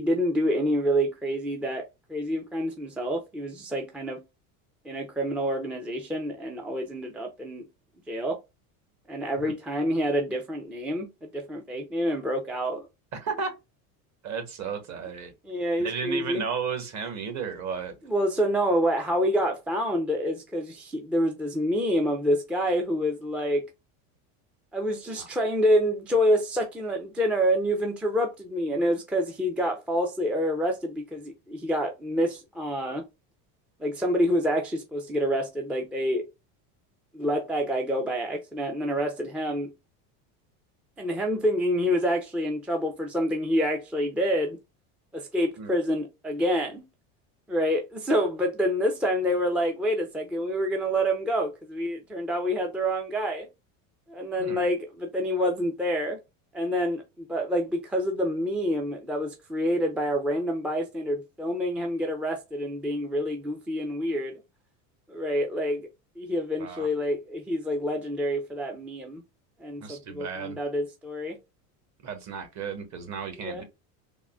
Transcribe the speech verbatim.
He didn't do any really crazy that crazy of crimes himself. He was just like kind of in a criminal organization and always ended up in jail. And every time he had a different name, a different fake name, and broke out. That's so tight. Yeah, they didn't crazy. even know it was him either. What? Well, so no, what? How he got found is because there was this meme of this guy who was like, I was just trying to enjoy a succulent dinner and you've interrupted me. And it was because he got falsely arrested because he, he got mis... Uh, like somebody who was actually supposed to get arrested, like they let that guy go by accident and then arrested him. And him thinking he was actually in trouble for something he actually did, escaped mm. prison again. Right? So, but then this time they were like, wait a second, we were going to let him go because we it turned out we had the wrong guy. And then, mm. like, but then he wasn't there. And then, but, like, because of the meme that was created by a random bystander filming him get arrested and being really goofy and weird, right? Like, he eventually, wow. like, he's, like, legendary for that meme. And That's so people found out his story. That's not good, because now we can't, yeah.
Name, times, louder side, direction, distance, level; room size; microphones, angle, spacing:
voice 1, 0.0-4.2 4.8-7.7 8.1-8.4 9.1-12.9 15.5-16.4 18.1-23.7 24.7-33.0 33.8-36.2 37.1-39.7 41.0-44.6 45.1-46.8 47.5-53.5 54.1-56.2 56.5-64.4 65.1-65.9 66.2-69.2 69.6-71.4 73.4-73.6, equal, 5° right, 0.3 m, -27 dB
voice 2, 13.1-13.5 14.2-15.3 15.8-18.0 25.2-25.3 45.6-45.7 54.4-54.7 66.6-66.9 69.8-70.6 72.0-73.6, right 6 dB, 40° right, 1.1 m, -34 dB
3.6 x 2.1 x 2.2 m
supercardioid pair, 110°, 41 cm